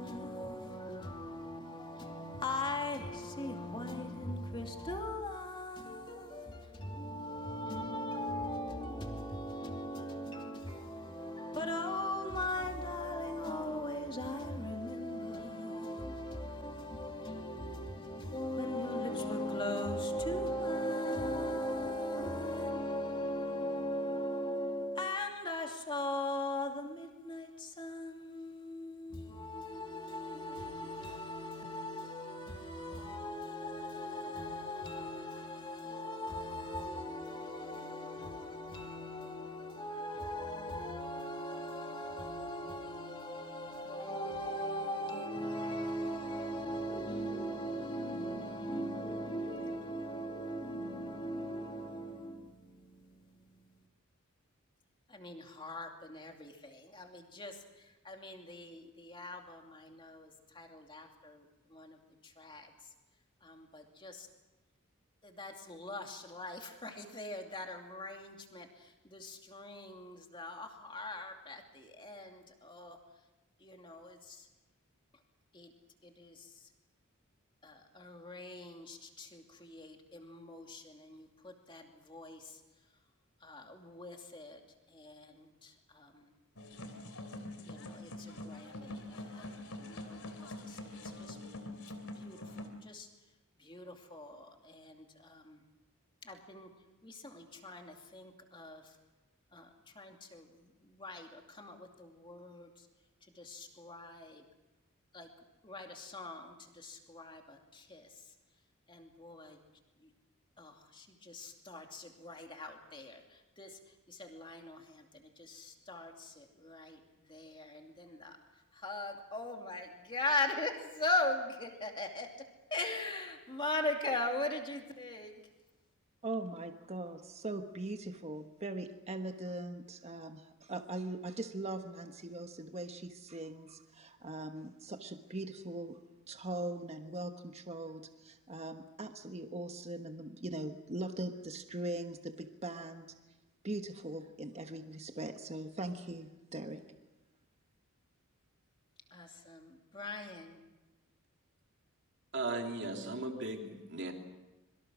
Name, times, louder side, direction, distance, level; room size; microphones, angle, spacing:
voice 1, 0.0-53.6 55.1-62.0 62.2-62.7 63.4-64.3 65.2-73.0 73.6-74.5 75.5-75.7 76.0-76.5 77.6-82.6 83.4-84.6 84.9-86.3 87.7-91.4 92.1-93.1 93.6-95.6 96.2-96.7 97.0-98.9 99.5-99.7 99.9-102.9 103.3-104.4 105.1-105.3 105.6-108.1 108.9-109.6 110.0-110.1 110.6-113.8 114.1-115.1 115.4-117.0 117.3-118.4 118.7-122.3 122.7-125.4 149.1-150.6, left 1 dB, 20° left, 2.6 m, -40 dB
sound 1, 86.6-92.7, left 1 dB, 85° left, 3.1 m, -45 dB
voice 2, 126.2-136.0 136.3-143.1 143.6-146.8, right 2 dB, 30° right, 1.2 m, -41 dB
voice 3, 152.3-154.1, right 2 dB, 55° right, 2.9 m, -37 dB
26.0 x 23.5 x 6.2 m
head